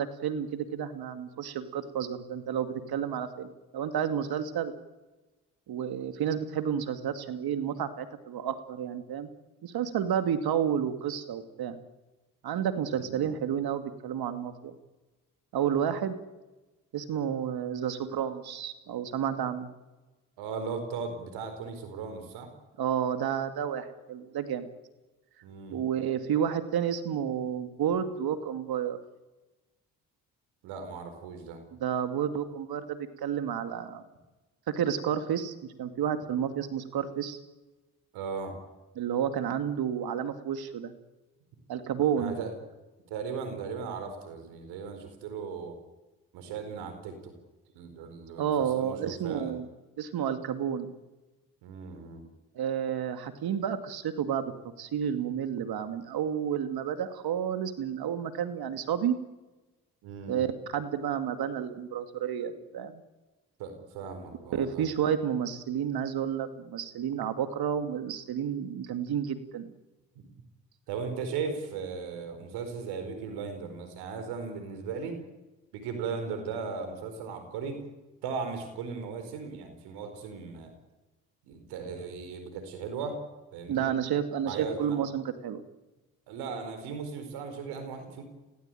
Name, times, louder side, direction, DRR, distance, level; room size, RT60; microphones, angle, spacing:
voice 1, 0.0-4.7 5.7-9.3 9.6-11.8 12.4-14.7 15.5-16.2 16.9-19.7 22.8-24.7 25.7-29.0 31.7-34.0 34.7-37.4 39.0-40.9 41.7-42.4 48.4-49.7 50.0-50.9 52.6-54.5 54.8-59.2 60.3-60.5 60.7-63.0 64.5-69.7 83.7-85.6, right 8 dB, 70° right, 9 dB, 2.5 m, -31 dB
voice 2, 12.9-13.3 20.4-22.5 25.4-25.8 30.6-31.6 38.1-38.5 42.2-42.5 43.1-45.8 46.3-47.3 47.7-49.5 51.6-52.3 60.0-60.4 63.6-65.0 70.1-70.2 70.9-75.2 75.7-77.8 78.2-80.7 81.5-83.2 83.5-83.9 84.5-85.0 86.3-88.2, right 5 dB, 90° right, 8 dB, 4.5 m, -37 dB
26.5 x 17.0 x 9.1 m, 1.1 s
supercardioid pair, 60°, 38 cm